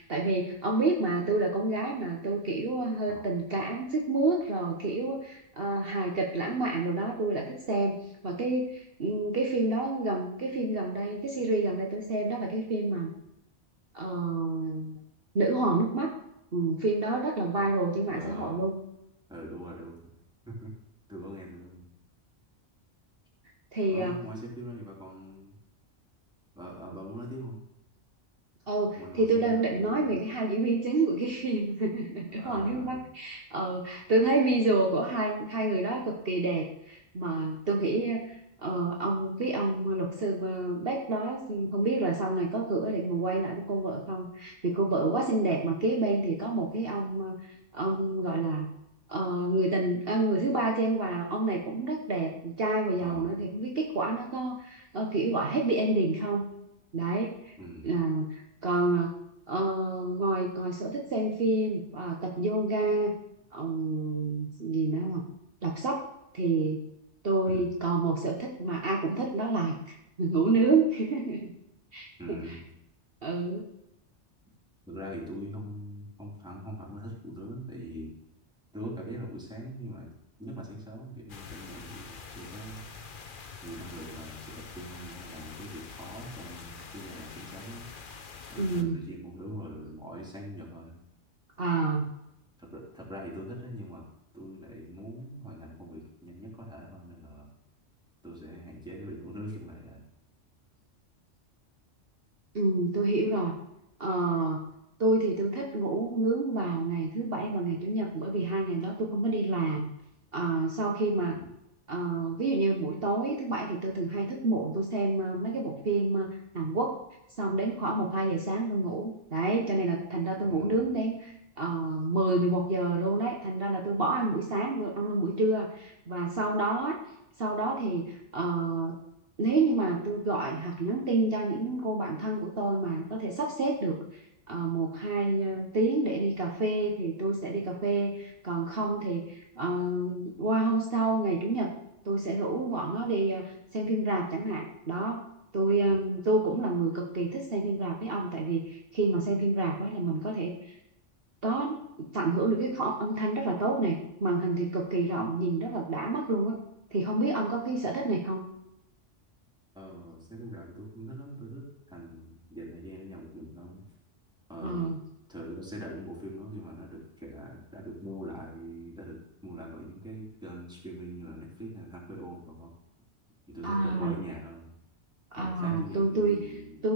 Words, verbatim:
Tại vì ông biết mà tôi là con gái mà tôi kiểu hơi tình cảm sức mướt rồi kiểu ờ, hài kịch lãng mạn rồi đó tôi lại thích xem. Và cái cái phim đó gần cái phim gần đây cái series gần đây tôi xem đó là cái phim mà ờ, Nữ hoàng nước mắt. Ừ, phim đó rất là viral trên mạng xã hội luôn. Ừ, đúng rồi, đúng. Tôi có nghe tôi. Thì Ờ, ờ, ngoài xem phim ra thì bà còn bà, bà, bà muốn nói tiếp không? ừ Ngoài ngoài thì tôi đang series. định nói về cái hai diễn viên chính của cái phim Nữ hoàng nước mắt. À, ờ, tôi thấy visual của hai hai người đó cực kỳ đẹp, mà tôi nghĩ ờ, ông cái ông luật sư ờ, Beck đó không biết là sau này có cửa để mà quay lại với cô vợ không, vì cô vợ quá xinh đẹp mà kế bên thì có một cái ông ờ, ông gọi là ờ, người tình ờ, người thứ ba chen vào, ông này cũng rất đẹp trai và giàu nữa, thì không biết kết quả nó có ờ, kiểu gọi happy ending không đấy. ừ. À, còn ờ, ngoài ngoài sở thích xem phim à, tập yoga, ừm, gì nữa không? Đọc sách, thì Ừ. tôi còn một sở thích mà ai cũng thích đó là ngủ nướng. Ừ. Ừ. Thực ra thì tôi không không hẳn không hẳn là thích phụ nữ, tại vì tôi có cảm giác là buổi sáng, nhưng mà nhất là sáng sớm kiểu như trong ngày thì tôi có nhiều năng lượng và sự tập trung hơn để làm cái việc khó trong cái ngày sáng sớm. Nên là Ừ. tôi chỉ một đứa mà mỗi sáng chủ nhật thôi. À. Thật, thật ra thì tôi thích đấy, nhưng mà tôi lại muốn hoàn thành công việc nhanh nhất có thể thôi, nên là tôi sẽ hạn chế cái việc uống nước trong ngày lại. Ừ, tôi hiểu rồi. Ờ, tôi thì tôi thích ngủ nướng vào ngày thứ bảy và ngày chủ nhật, bởi vì hai ngày đó tôi không có đi làm. Ờ, sau khi mà ờ, ví dụ như buổi tối thứ bảy thì tôi thường hay thức muộn, tôi xem ờ, mấy cái bộ phim ờ, Hàn Quốc, xong đến khoảng một hai giờ sáng tôi ngủ đấy, cho nên là thành ra tôi Ừ. ngủ nướng đến uh, mười mười một giờ luôn đấy, thành ra là tôi bỏ ăn buổi sáng tôi ăn buổi trưa. Và sau đó sau đó thì ờ, nếu như mà tôi gọi hoặc nhắn tin cho những cô bạn thân của tôi mà có thể sắp xếp được ờ, một hai ờ, tiếng để đi cà phê thì tôi sẽ đi cà phê, còn không thì ờ, qua hôm sau ngày chủ nhật tôi sẽ rủ bọn nó đi ờ, xem phim rạp chẳng hạn đó. Tôi ờ, tôi cũng là người cực kỳ thích xem phim rạp với ông, tại vì khi mà xem phim rạp đó là mình có thể có tận hưởng được cái kho âm thanh rất là tốt này, màn hình thì cực kỳ rộng nhìn rất là đã mắt luôn á. Thì không biết ông có cái sở thích này không? Ờ, xem phim rạp tôi cũng thích lắm, tôi thích thành dành thời gian để dành một mình thôi. Ờ, Ờ. thường tôi sẽ đợi những bộ phim đó nhưng mà nó được đã, đã được mua lại đã được mua lại bởi những cái kênh streaming như là Netflix hay ếch bi ô, còn không thì tôi thích đợi coi ở À, nhà hơn. Còn sáng chủ à, nhật tôi thì tôi tôi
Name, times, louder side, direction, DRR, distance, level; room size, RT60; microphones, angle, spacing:
voice 1, 0.0-8.0 8.2-13.1 13.9-15.0 15.3-16.1 16.5-18.7 23.7-24.1 28.7-47.4 47.7-48.7 49.1-56.4 56.9-57.6 57.8-59.1 59.5-63.1 63.5-65.2 65.6-66.0 66.3-66.8 67.2-71.5 71.9-72.4 73.2-73.7 88.6-89.0 91.6-92.1 102.5-103.5 104.0-104.6 105.0-109.9 110.3-111.3 111.9-117.0 117.4-127.0 127.4-129.0 129.4-141.7 142.0-145.2 145.5-150.8 151.4-156.6 156.9-158.5 164.6-165.0 173.6-174.2 175.3-176.4 176.8-176.9, right 2 dB, 50° right, 0 dB, 1.4 m, -28 dB
voice 2, 18.1-18.6 19.3-20.1 20.5-20.7 21.1-21.9 23.9-25.6 26.5-27.6 29.0-30.2 32.4-33.0 53.0-53.4 57.6-57.9 67.5-67.6 72.2-72.6 74.9-78.1 78.7-80.1 80.4-82.9 83.6-87.9 88.5-90.9 92.6-94.0 94.3-97.5 98.2-100.0 111.3-111.5 120.3-120.8 145.8-146.0 159.7-163.9 164.5-164.9 165.3-172.7 173.5-174.7 175.3-176.9, equal, 5° right, -3 dB, 3.2 m, -42 dB
sound 1, 81.3-88.8, left 5 dB, 45° left, 1.0 m, -45 dB
15.0 x 5.2 x 6.4 m, 0.83 s
omnidirectional pair, 1.2 m